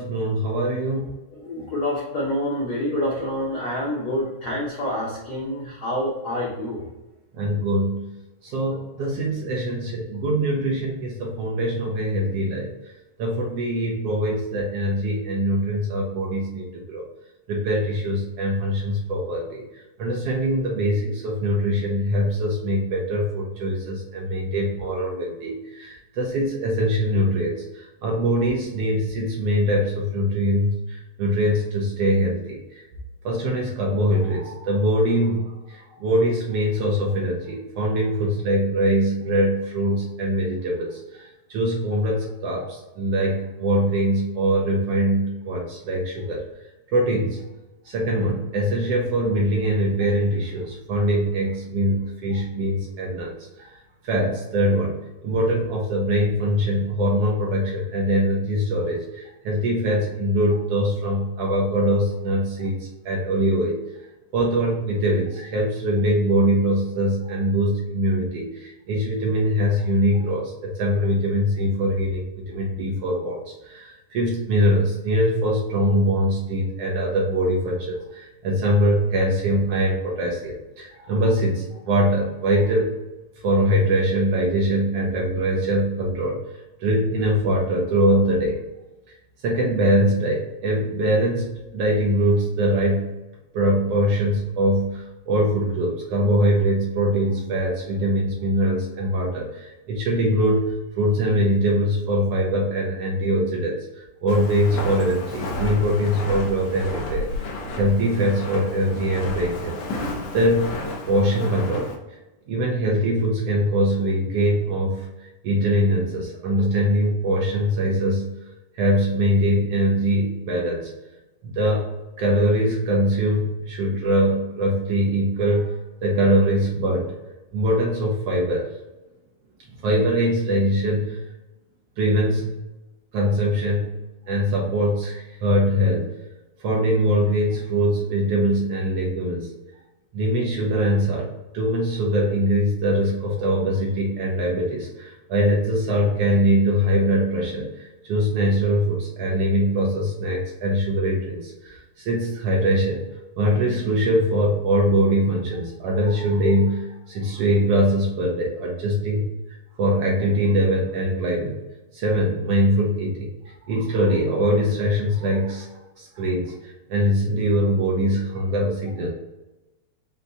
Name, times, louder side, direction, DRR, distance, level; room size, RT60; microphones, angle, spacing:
voice 1, 0.0-1.1 7.3-8.2 8.4-12.7 13.2-17.0 17.5-32.8 33.2-46.4 46.9-47.4 47.8-53.7 54.0-63.8 64.3-83.0 83.4-86.4 86.8-88.6 89.4-91.4 91.7-93.1 93.5-107.5 107.8-109.8 110.3-110.7 111.1-111.9 112.5-118.3 118.7-120.9 121.4-121.9 122.2-125.7 126.0-127.1 127.5-128.7 129.8-131.2 132.0-132.5 133.1-133.9 134.3-136.1 136.6-139.5 140.1-141.3 141.5-153.0 153.4-159.3 159.8-161.6 161.9-169.1, equal, 70° right, -1 dB, 1.5 m, -22 dB
voice 2, 1.3-6.8, left 1 dB, 90° left, -6 dB, 0.8 m, -27 dB
Walk footsteps, 104.3-112.0, left 2 dB, 75° left, 1.9 m, -32 dB
5.4 x 2.3 x 3.9 m, 1.0 s
omnidirectional pair, 3.4 m